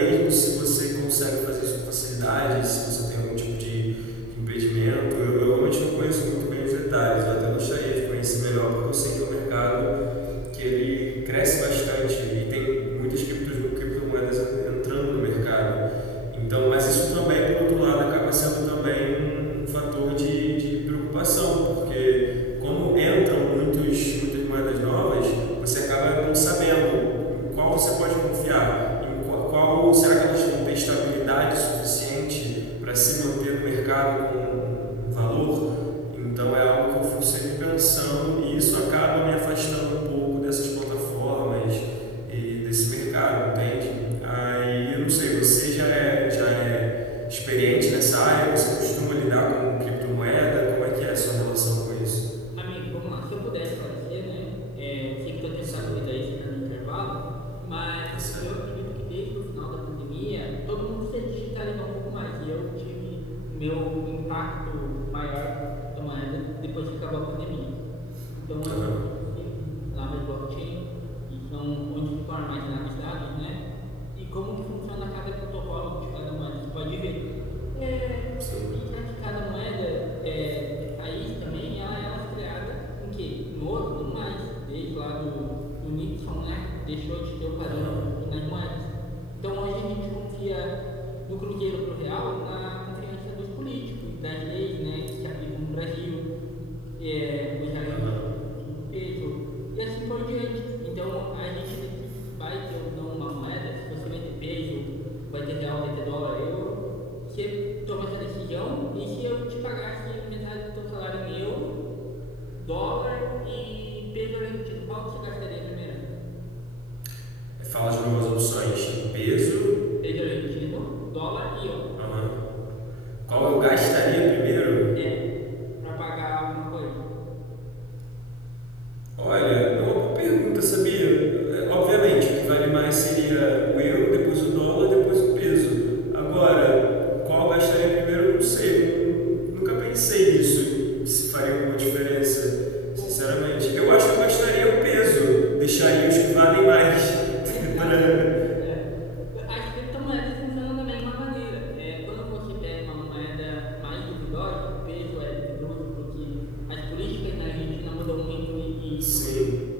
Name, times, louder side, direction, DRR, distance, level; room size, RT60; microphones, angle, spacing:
voice 1, 0.0-3.8 4.3-9.9 10.6-15.8 16.3-22.2 22.6-25.3 25.6-28.7 29.0-32.5 32.8-35.6 36.1-41.8 42.3-46.8 47.3-52.2 55.7-55.9 58.2-58.4 68.6-68.9 78.5-78.7 87.7-88.0 97.9-98.2 117.7-119.7 122.0-122.3 123.3-124.9 129.2-135.8 136.1-136.9 137.3-139.2 139.5-140.8 141.1-142.5 143.0-147.1 147.4-148.3 159.0-159.5, right 1 dB, 75° right, -1 dB, 7.3 m, -22 dB
voice 2, 52.5-57.2 57.6-67.7 68.2-68.9 69.2-70.8 71.3-73.6 74.1-77.2 77.7-85.5 85.8-88.9 89.3-90.8 91.2-96.3 97.0-99.4 99.7-104.9 105.2-106.8 107.3-107.6 107.9-111.7 112.5-116.0 120.0-121.9 125.0-125.3 125.8-127.0 143.0-143.2 145.7-145.8 147.5-148.9 149.3-156.4 156.7-159.4, equal, 25° left, 0 dB, 5.1 m, -32 dB
24.0 x 17.0 x 9.8 m, 2.8 s
head